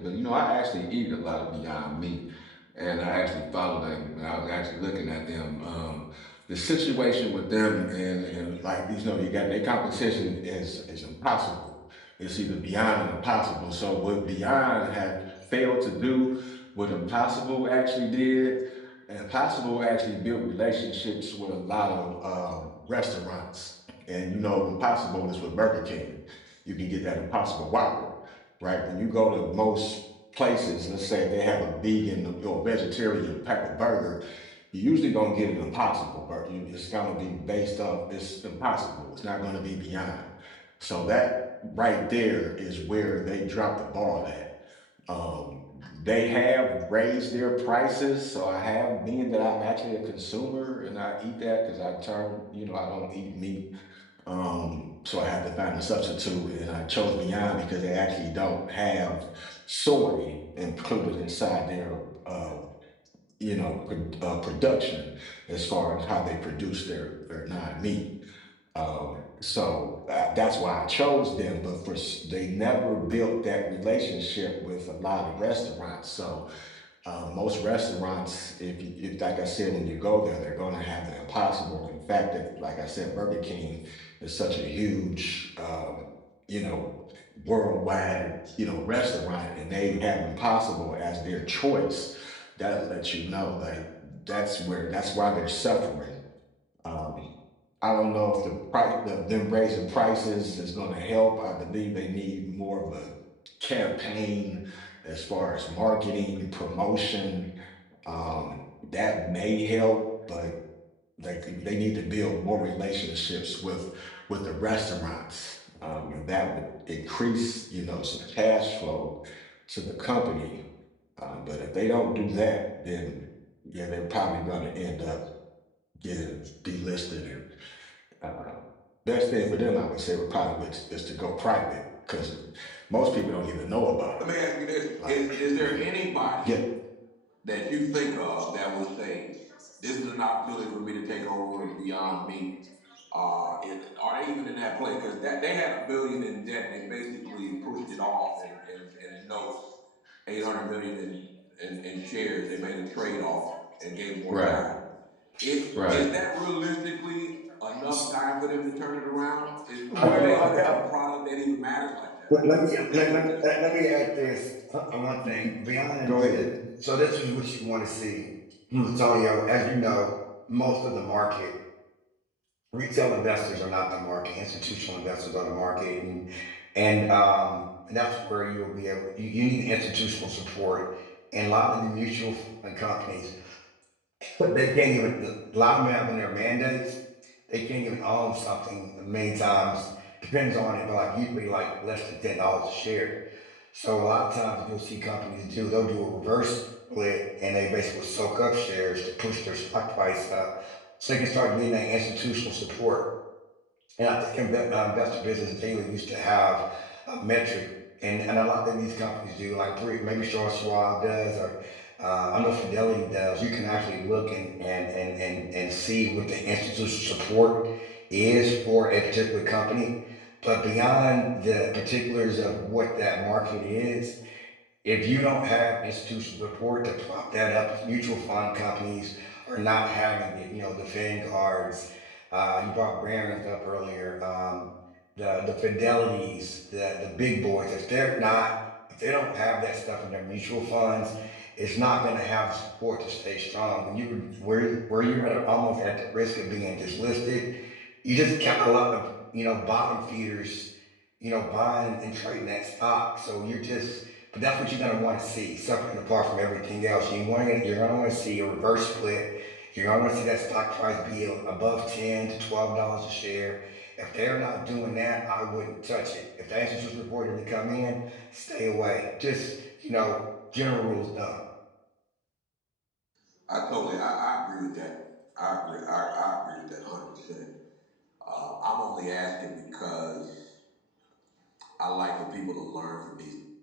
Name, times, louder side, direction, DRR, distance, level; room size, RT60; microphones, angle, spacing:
voice 1, 0.0-23.7 24.1-30.0 30.3-41.3 41.6-44.8 45.1-62.7 63.4-68.5 68.7-86.1 86.5-96.2 96.8-97.3 97.8-103.1 103.6-107.7 108.1-110.0 110.3-110.5 111.2-120.6 121.2-123.3 123.6-125.2 126.0-127.9 128.2-128.6 129.1-134.2 135.0-135.2 135.6-135.8 136.5-136.6 139.6-139.7 147.3-147.4 149.1-149.2 150.1-150.2 151.9-152.1 153.9-154.6 155.7-156.1 157.7-157.8 159.9-160.8 166.0-166.5, equal, ahead, -4 dB, 1.0 m, -29 dB
voice 2, 134.2-136.6 137.4-139.3 139.8-142.5 142.9-149.5 150.3-151.2 151.6-153.5 153.8-154.7 155.4-155.6 155.9-157.3 157.6-159.8 160.1-162.5 162.9-163.2 273.5-274.9 275.4-277.5 278.2-280.5 281.8-283.3, right 1 dB, 55° right, -1 dB, 1.6 m, -31 dB
voice 3, 162.3-166.4 166.8-168.3 168.7-170.1 170.5-171.5 172.7-183.6 184.2-186.9 187.5-196.6 196.9-203.0 204.0-207.7 208.0-224.5 224.8-234.7 235.2-238.5 239.0-250.7 251.2-270.2 270.5-271.4, right 1 dB, 40° right, -3 dB, 0.9 m, -27 dB
6.9 x 4.2 x 5.3 m, 0.98 s
head